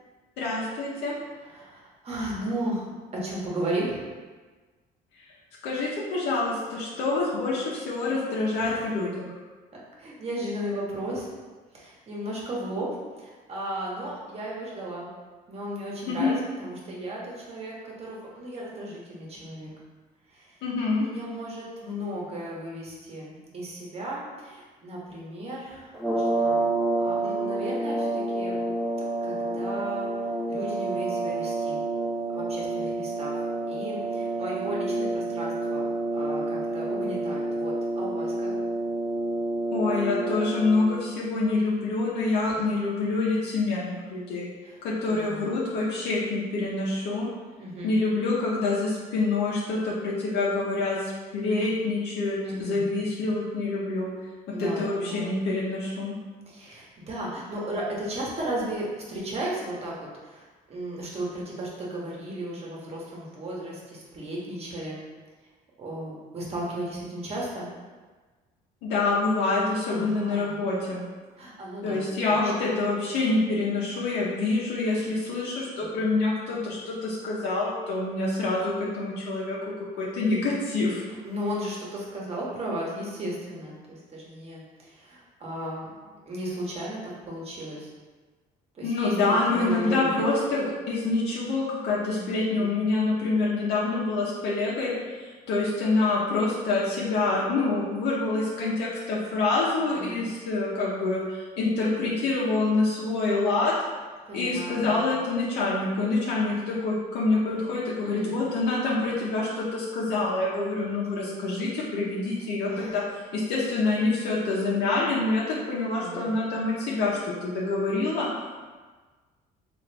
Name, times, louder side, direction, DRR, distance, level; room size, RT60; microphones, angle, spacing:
voice 1, 0.4-1.2 5.6-9.2 16.1-16.3 20.6-21.0 39.7-44.5 44.8-47.3 47.8-54.1 54.6-56.1 68.8-71.0 71.8-79.6 79.9-81.0 88.8-103.7 104.3-118.3, left 3 dB, 80° left, -6 dB, 0.7 m, -26 dB
voice 2, 1.4-2.9 3.1-4.0 8.6-8.9 10.0-11.3 11.7-12.9 13.2-15.1 15.5-16.3 16.6-19.7 20.3-20.6 21.0-26.7 27.0-28.6 29.2-30.1 30.5-31.8 32.3-38.5 44.6-44.8 45.1-45.6 47.6-48.0 52.4-52.9 54.5-55.4 56.5-59.9 60.2-65.0 65.8-67.7 69.9-70.7 71.4-72.5 75.8-76.0 81.2-87.9 88.7-90.2 92.1-92.8 99.9-100.2 104.2-105.1 108.0-108.4 112.6-113.1 116.0-116.3, right 1 dB, 35° right, -4 dB, 1.1 m, -35 dB
sound 1, 25.9-41.1, right 2 dB, ahead, 0.5 m, -29 dB
3.7 x 2.5 x 3.3 m, 1.3 s
cardioid pair, 110°, 17 cm